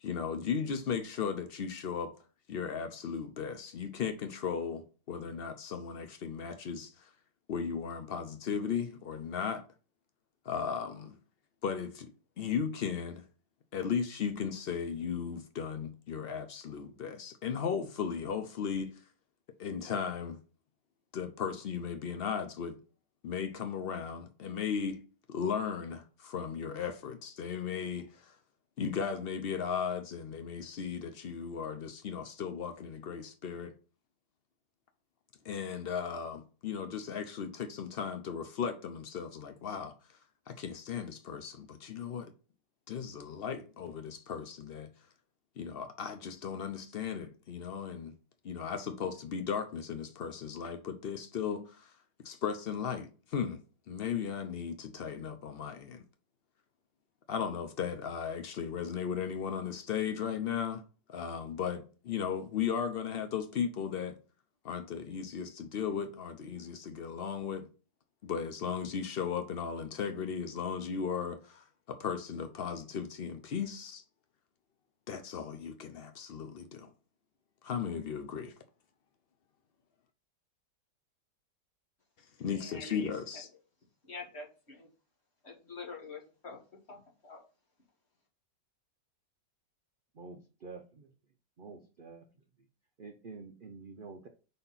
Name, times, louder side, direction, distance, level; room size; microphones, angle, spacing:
voice 1, 0.0-2.1 2.5-7.1 7.5-9.6 10.4-11.2 11.6-12.1 12.4-13.3 13.7-19.0 19.6-20.4 21.1-22.8 23.2-25.0 25.3-28.3 28.8-33.7 35.4-40.2 40.5-42.3 42.9-44.9 45.6-48.1 48.4-52.0 52.2-56.0 57.3-60.8 61.1-64.2 64.6-67.7 68.2-74.0 75.1-76.9 77.6-78.5 82.4-83.5, left 7 dB, 85° left, 0.5 m, -36 dB
voice 2, 82.5-83.0 83.3-83.5 84.0-84.9 85.4-87.4, left 4 dB, 40° left, 2.1 m, -46 dB
voice 3, 90.1-91.1 91.6-92.3 92.6-92.7 93.0-94.3, right 4 dB, 70° right, 0.4 m, -48 dB
5.3 x 4.2 x 5.6 m
omnidirectional pair, 1.9 m